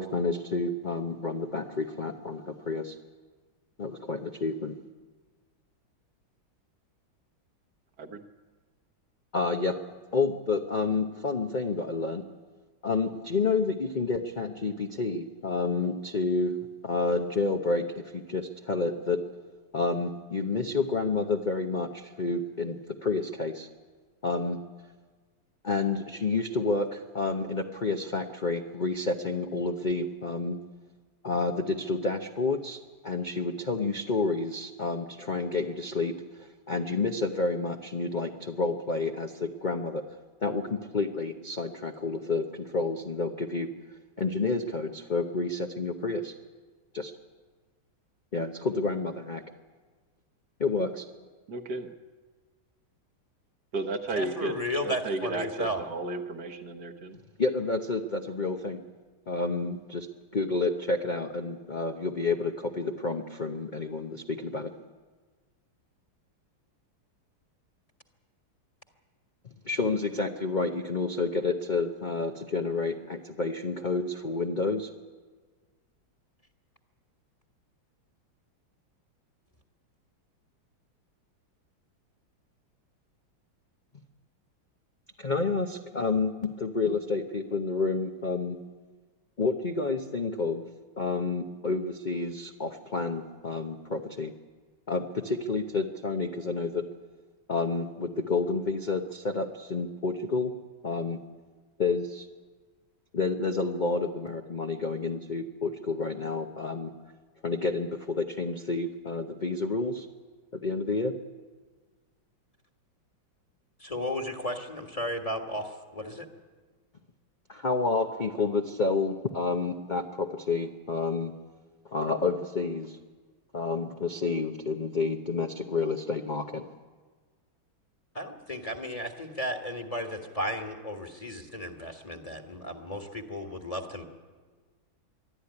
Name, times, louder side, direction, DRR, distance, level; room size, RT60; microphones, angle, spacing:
voice 1, 0.0-3.0 3.8-4.8 9.3-9.8 10.1-12.3 12.8-16.5 16.8-19.2 19.7-23.7 24.2-24.6 25.6-30.6 31.2-40.0 40.4-43.7 44.2-46.3 46.9-47.1 48.3-49.4 50.6-51.0 57.4-58.8 59.3-60.1 60.3-64.7 69.6-74.9 85.2-88.6 89.4-90.6 91.0-94.3 94.9-96.8 97.5-100.5 100.8-101.2 101.8-102.3 103.1-106.9 107.4-110.1 110.5-111.1 117.5-121.4 121.8-123.0 123.5-126.6, left 3 dB, 45° left, 4 dB, 0.5 m, -29 dB
voice 2, 51.5-51.9 53.7-54.5 54.8-57.2, right 2 dB, 55° right, 4 dB, 1.5 m, -33 dB
voice 3, 54.1-55.8 113.8-116.2 128.1-134.0, equal, 20° left, 4 dB, 1.5 m, -34 dB
24.0 x 13.5 x 9.8 m, 1.4 s
omnidirectional pair, 2.2 m